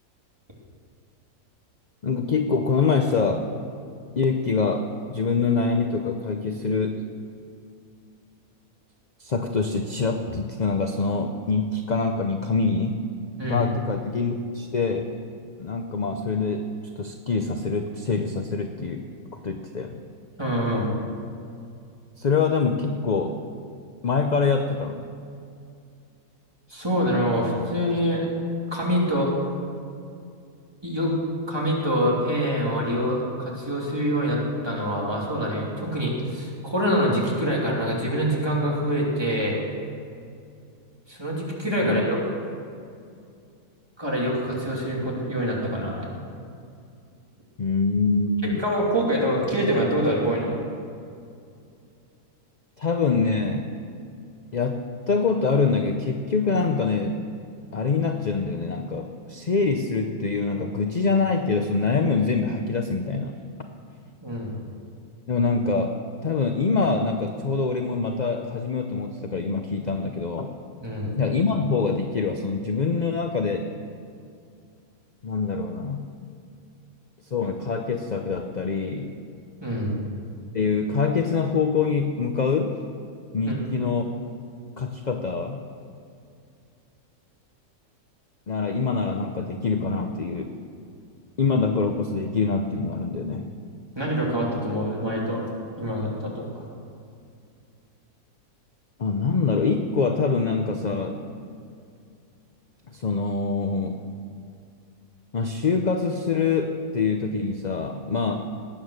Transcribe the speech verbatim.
なんか結構この前さ、ゆうきが自分の悩みとか解決する策としてちらっと言ってたのが、その日記かなんかに紙にバーって書いて言語して、なんかまあそれでちょっとスッキリさせる、整理させるっていうこと言ってたよ。うん。それはでも結構前からやってたの？そうだろう。普通に紙と、よ、紙とペンを利用、活用するようになったのは、まあそうだね。特にコロナの時期くらいからなんか自分の時間が増えて、その時期くらいからよ、からよく活用するようになったかなと。うーん。結果も後悔とか切れてもやったことある多いの？多分ね、やったことあるんだけど、結局なんかね、あれになっちゃうんだよね。なんか、整理するっていう、なんか愚痴じゃないけど、その悩みを全部吐き出すみたいな。うん。でもなんか、多分今、なんかちょうど俺もまた始めようと思ってたから今聞いたんだけど、うん。だから今の方ができるわ、その自分の中で、なんだろうな。そうね、解決策だったり、うん。っていう解決の方向に向かう日記うん。の書き方なら今ならなんかできるかなっていう、今だからこそできるなっていうのがあるんだよね。何が変わったと思う前と今だったとか。あ、なんだろう、一個は多分なんかさ、その、まあ、就活するっていう時にさ、まあ、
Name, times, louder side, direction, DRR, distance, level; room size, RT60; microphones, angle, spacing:
voice 1, 2.0-3.5 4.2-7.0 9.2-13.1 13.5-15.1 15.6-16.7 17.0-19.0 19.4-20.0 22.2-23.4 24.0-25.0 41.8-42.0 47.6-48.7 52.8-53.7 54.5-54.8 55.1-57.3 57.7-63.3 65.3-66.0 66.2-70.5 71.2-73.7 75.2-76.0 77.3-79.1 80.5-82.8 83.3-84.0 84.8-85.6 88.5-90.5 91.4-93.5 99.0-101.2 102.9-104.0 105.3-108.5, left 4 dB, 45° left, 5 dB, 0.6 m, -25 dB
voice 2, 20.4-20.9 26.7-28.3 28.7-29.3 30.8-31.2 31.5-34.4 34.6-39.6 41.1-42.2 44.0-46.1 48.4-50.5 64.2-64.5 70.8-71.1 79.6-80.0 83.4-83.5 94.0-95.4 95.8-96.6, equal, 15° right, -4 dB, 3.0 m, -25 dB
19.0 x 9.1 x 6.5 m, 2.4 s
omnidirectional pair, 1.6 m